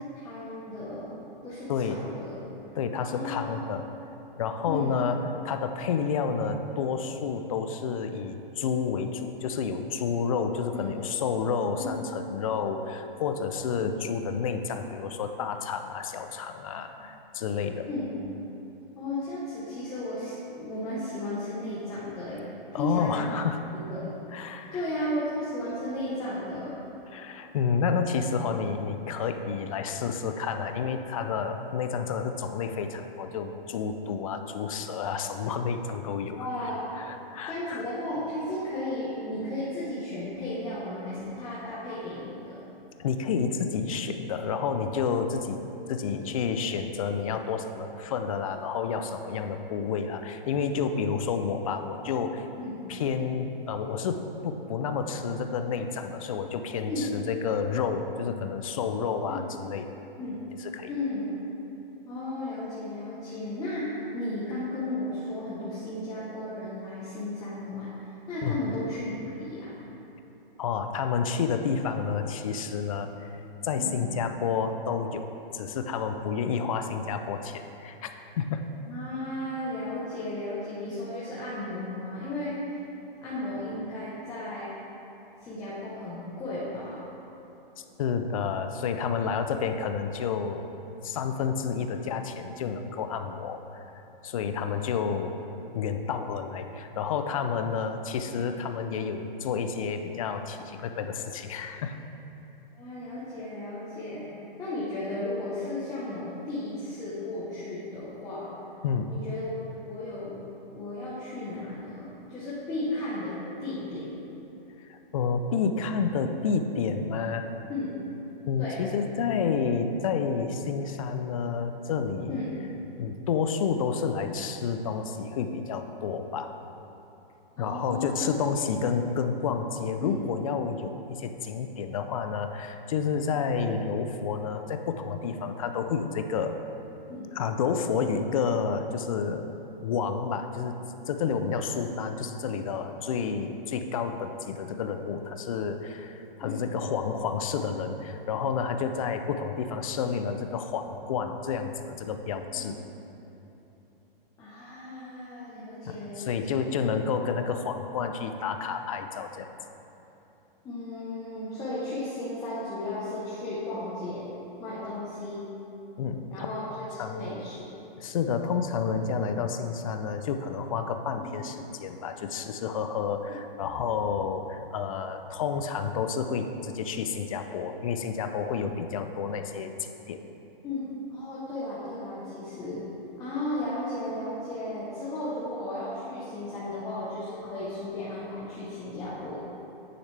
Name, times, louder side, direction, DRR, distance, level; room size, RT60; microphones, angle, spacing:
voice 1, 0.1-1.1 1.4-2.4 3.1-3.6 4.7-5.0 10.7-10.9 11.8-11.9 17.9-18.1 18.9-22.4 22.7-23.4 23.7-24.1 24.7-26.8 36.4-36.8 37.5-42.6 52.6-52.8 56.9-57.2 59.3-59.5 60.2-60.4 60.9-61.3 62.1-69.8 73.7-74.0 78.8-82.6 83.2-84.7 85.4-87.0 92.0-92.1 94.6-95.0 102.7-104.3 104.6-108.5 109.1-109.5 109.9-110.4 110.7-114.1 117.7-118.0 118.6-118.8 122.3-122.5 127.6-128.3 130.0-130.2 137.1-137.3 146.4-146.6 152.6-152.7 154.4-156.3 160.6-164.3 164.6-165.5 166.3-167.8 171.2-171.4 180.6-182.8 183.2-189.4, left 1 dB, 10° left, -10 dB, 0.9 m, -34 dB
voice 2, 2.8-3.9 4.4-17.9 22.7-23.6 24.3-24.9 27.1-36.4 37.0-37.8 43.0-45.6 45.9-52.5 52.9-59.9 60.7-60.9 68.4-68.6 70.6-75.3 75.5-78.1 78.4-78.6 88.0-90.7 91.0-93.8 94.2-95.4 95.7-102.0 108.8-109.1 114.9-117.5 118.5-122.4 123.0-126.5 127.6-136.6 137.3-139.6 139.8-140.8 141.1-152.8 155.9-159.5 166.0-166.5 167.0-167.3 168.0-180.2, left 6 dB, 35° left, 7 dB, 0.5 m, -30 dB
9.4 x 6.7 x 3.3 m, 3.0 s
hypercardioid pair, 150°, 29 cm